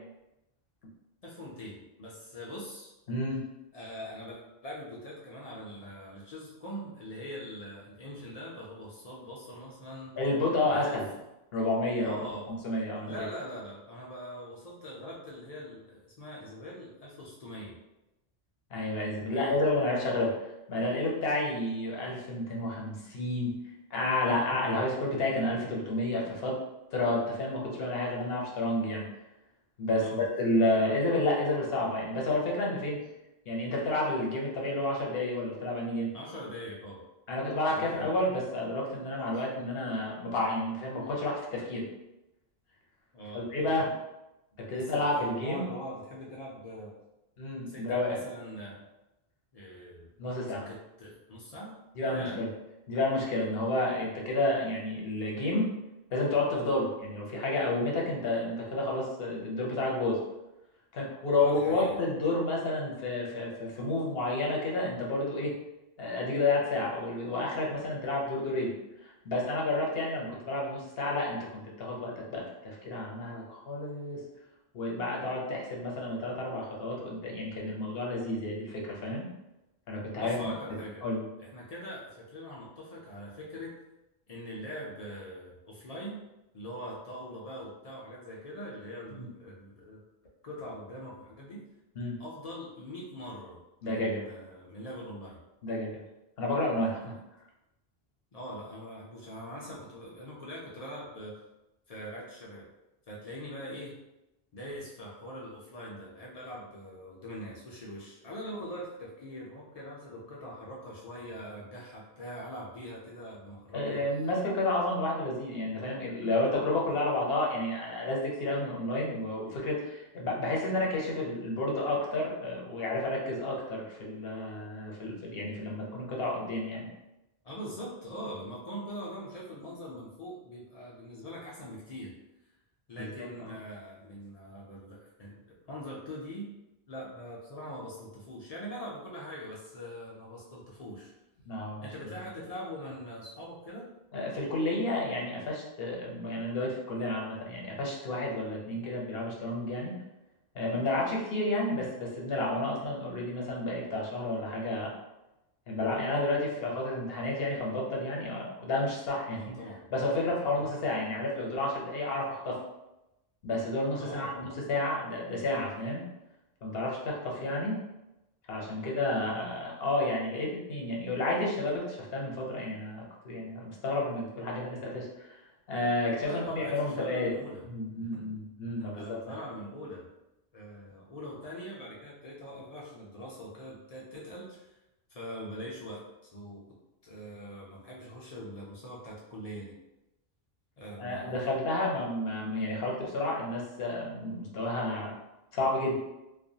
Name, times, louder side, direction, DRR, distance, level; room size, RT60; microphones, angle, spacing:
voice 1, 1.2-2.9 3.7-10.1 10.6-11.0 12.0-12.5 13.1-17.8 19.2-19.6 24.3-24.5 30.0-30.3 36.1-37.0 37.7-38.2 43.1-43.8 44.7-47.0 47.7-48.8 49.5-50.1 50.5-51.7 52.0-52.4 61.4-62.0 80.2-81.1 81.4-83.7 84.3-86.2 86.5-90.0 90.4-91.6 92.2-93.6 93.8-95.4 98.3-101.4 101.9-102.6 103.1-103.9 104.5-114.1 127.4-132.1 132.9-135.4 135.7-136.5 136.9-141.1 141.8-143.9 159.3-159.9 160.6-160.7 164.0-164.5 176.2-177.6 178.1-178.2 178.6-180.1 180.5-184.7 185.1-186.6 187.0-189.7 190.8-191.5, equal, 50° left, -4 dB, 0.5 m, -42 dB
voice 2, 3.1-3.4 10.2-11.0 11.5-12.2 12.5-13.3 18.7-20.3 20.7-23.5 23.9-26.6 26.9-29.0 29.8-33.0 33.5-36.1 37.3-41.8 43.3-44.0 44.6-45.7 47.4-48.2 50.2-50.7 52.0-52.5 52.9-55.7 56.1-60.2 60.9-65.5 66.0-68.7 69.0-74.2 74.7-79.3 79.9-80.5 81.0-81.2 89.1-89.3 92.0-92.1 93.8-94.2 95.6-95.9 96.4-97.1 113.7-126.9 133.0-133.5 141.5-142.1 144.1-149.9 150.5-154.9 155.7-159.6 159.9-162.6 163.4-166.0 166.6-167.8 168.5-175.4 175.7-177.3 177.6-179.2 191.0-195.1 195.5-195.9, left 2 dB, 75° left, -2 dB, 0.9 m, -31 dB
2.4 x 2.2 x 2.7 m, 0.94 s
omnidirectional pair, 1.0 m